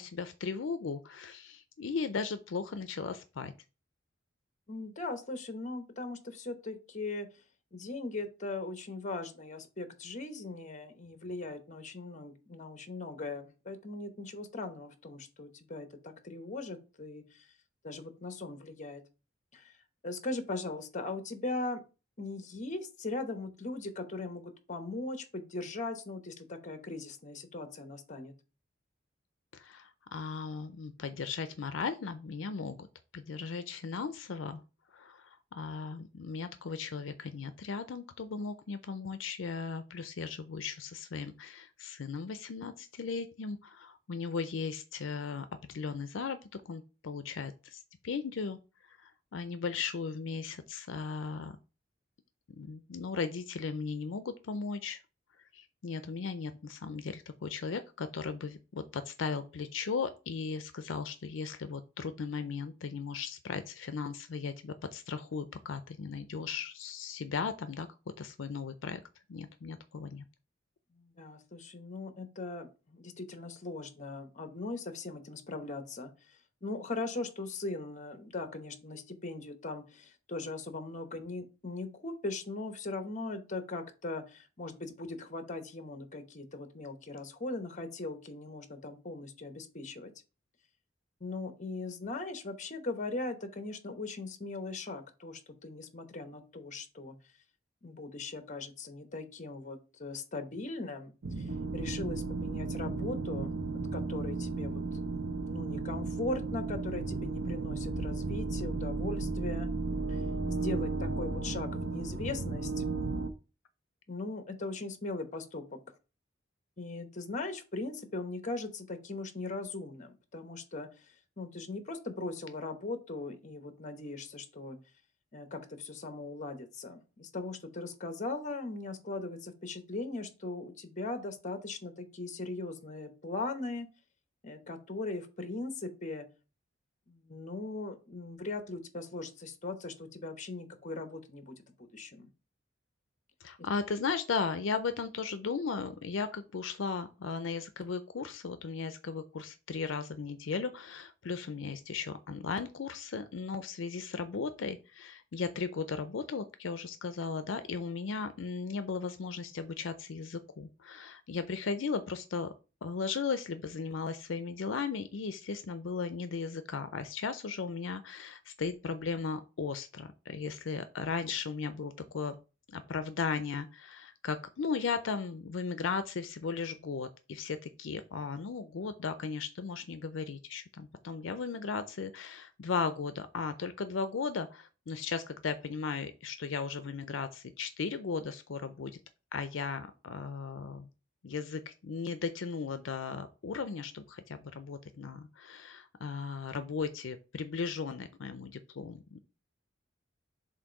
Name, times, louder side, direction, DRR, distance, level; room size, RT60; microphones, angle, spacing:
voice 1, 0.0-3.5 29.5-32.9 33.1-34.6 34.9-48.6 48.9-51.6 52.5-55.0 55.5-69.0 69.3-70.2 143.4-162.5 162.8-172.4 172.7-188.9 189.3-190.9 191.2-199.2, left 5 dB, 75° left, 11 dB, 0.5 m, -36 dB
voice 2, 4.7-7.3 7.7-17.5 17.8-19.0 19.5-19.7 20.0-21.8 22.2-28.3 70.9-76.1 76.6-90.1 91.2-97.2 97.8-103.5 103.9-105.1 105.4-109.7 110.1-110.2 110.5-112.8 114.1-115.8 116.8-121.1 121.4-124.8 125.3-133.9 134.4-136.3 137.1-142.3 143.6-143.7, left 2 dB, 40° left, 9 dB, 1.0 m, -39 dB
sound 1, 101.2-113.3, right 3 dB, 85° right, 0.8 m, -34 dB
7.1 x 2.6 x 5.1 m, 0.31 s
head